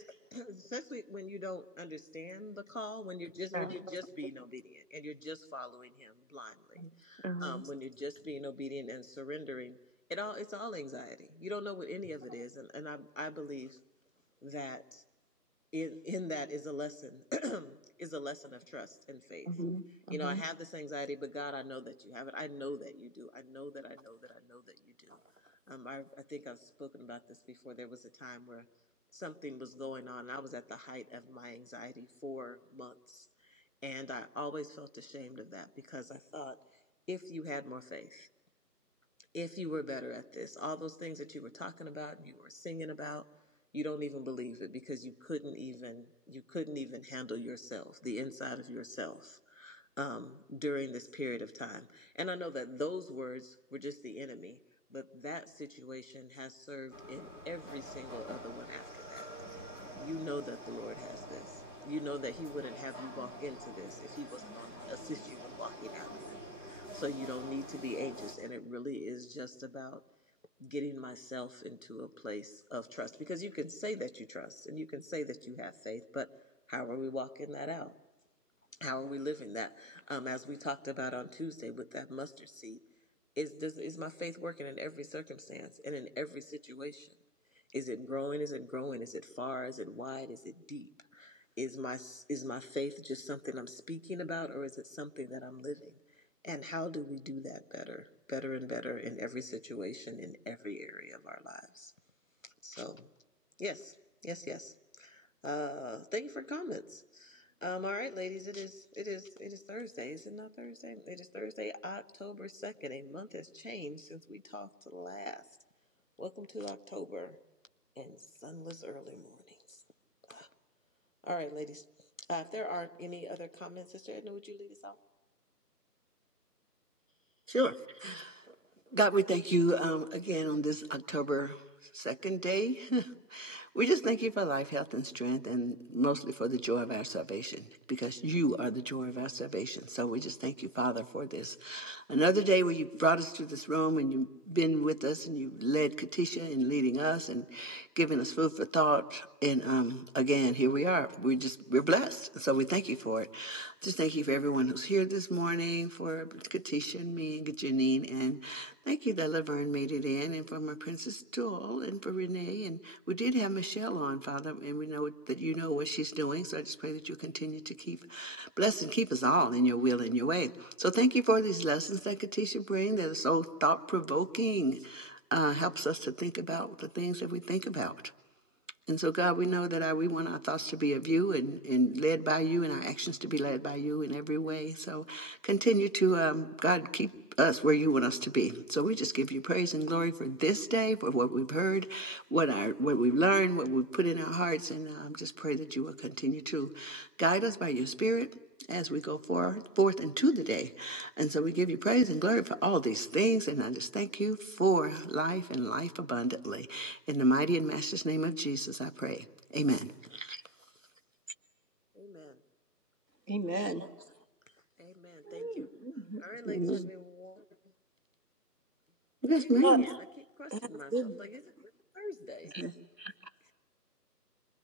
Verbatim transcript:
especially when you don't understand the call, when you're just when you're just being obedient and you're just following him blindly, mm-hmm. um, when you're just being obedient and surrendering, it all it's all anxiety. You don't know what any of it is, and, and I I believe that in in that is a lesson is a lesson of trust and faith. Mm-hmm. You know, mm-hmm. I have this anxiety, but God, I know that you have it. I know that you do. I know that I know that I know that you do. Um, I I think I've spoken about this before. There was a time where something was going on. I was at the height of my anxiety for months. And I always felt ashamed of that because I thought, if you had more faith, if you were better at this, all those things that you were talking about and you were singing about, you don't even believe it because you couldn't even, you couldn't even handle yourself, the inside of yourself, um, during this period of time. And I know that those words were just the enemy, but that situation has served in every single other one after that. You know that the Lord has this. You know that he wouldn't have you walk into this if he wasn't going to assist you in walking out of it. So you don't need to be anxious. And it really is just about getting myself into a place of trust. Because you can say that you trust and you can say that you have faith, but how are we walking that out? How are we living that? Um, as we talked about on Tuesday with that mustard seed, Is does is my faith working in every circumstance and in every situation? Is it growing? Is it growing? Is it far? Is it wide? Is it deep? Is my is my faith just something I'm speaking about, or is it something that I'm living? And how do we do that better, better and better in every situation, in every area of our lives? So, yes, yes, yes. Uh, thank you for comments. Um, all right, ladies, it is it is it is Thursday. Is it not Thursday? It is Thursday, October second. A month has changed since we talked last. Welcome to October and sunless early mornings. All right, ladies. Uh, if there aren't any other comments, Sister Edna, would you lead us out? Sure. God, we thank you um, again on this October second day. We just thank you for life, health, and strength, and mostly for the joy of our salvation, because you are the joy of our salvation. So we just thank you, Father, for this. Another day where you brought us to this room and you've been with us and you led Katisha in leading us and giving us food for thought. And um, again, here we are. We're just, we're blessed. So we thank you for it. Just thank you for everyone who's here this morning, for Katisha and me and Janine. And thank you that Laverne made it in, and for my Princess Doll, and for Renee. And we did have Michelle on, Father, and we know that you know what she's doing. So I just pray that you continue to keep, bless and keep us all in your will and your way. So thank you for these lessons that Katisha brings that are so thought-provoking, uh, helps us to think about the things that we think about. And so, God, we know that our, we want our thoughts to be of you and, and led by you, and our actions to be led by you in every way. So continue to, um, God, keep us where you want us to be. So we just give you praise and glory for this day, for what we've heard, what our what we've learned, what we've put in our hearts. And um, just pray that you will continue to guide us by your Spirit as we go forward, forth into the day. And so we give you praise and glory for all these things. And I just thank you for life and life abundantly. In the mighty and matchless name of Jesus, I pray. Amen. Amen. Amen. Amen. Thank you. All right, ladies. Yes, ma'am. I keep questioning myself. Like, is it Thursday?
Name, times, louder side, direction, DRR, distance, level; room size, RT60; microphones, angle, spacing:
voice 1, 0.3-9.8 10.1-13.8 14.4-15.0 15.7-19.7 20.1-25.2 25.4-28.6 29.1-36.6 37.1-38.3 39.3-43.3 43.7-54.6 54.9-59.3 59.6-59.7 60.0-70.0 70.6-76.3 76.7-77.9 78.8-82.8 83.4-87.1 87.7-96.0 96.4-101.9 102.4-103.1 103.6-104.0 104.2-115.5 116.2-117.4 118.0-119.8 120.3-120.5 121.2-121.8 122.3-125.0 211.9-212.4 214.8-215.7 216.2-217.4 219.4-220.0 220.4-222.5, left 1 dB, 50° left, 9 dB, 1.3 m, -42 dB
voice 2, 7.2-7.6 19.5-20.4 127.5-128.4 128.9-131.6 131.9-178.0 178.9-187.1 187.4-198.3 198.7-209.3 209.5-210.4 216.4-216.9 219.2-219.8, right 1 dB, 50° right, 11 dB, 1.4 m, -31 dB
sound 1, 56.9-68.3, equal, 15° left, 5.0 m, -47 dB
voice 3, 213.3-213.9 215.2-216.2 219.6-219.8 220.5-220.6 220.9-221.2 222.5-222.7 223.0-223.1, right 2 dB, 80° right, 9 dB, 2.5 m, -32 dB
27.0 x 22.0 x 9.8 m, 1.0 s
figure-of-eight pair, 175°, 49 cm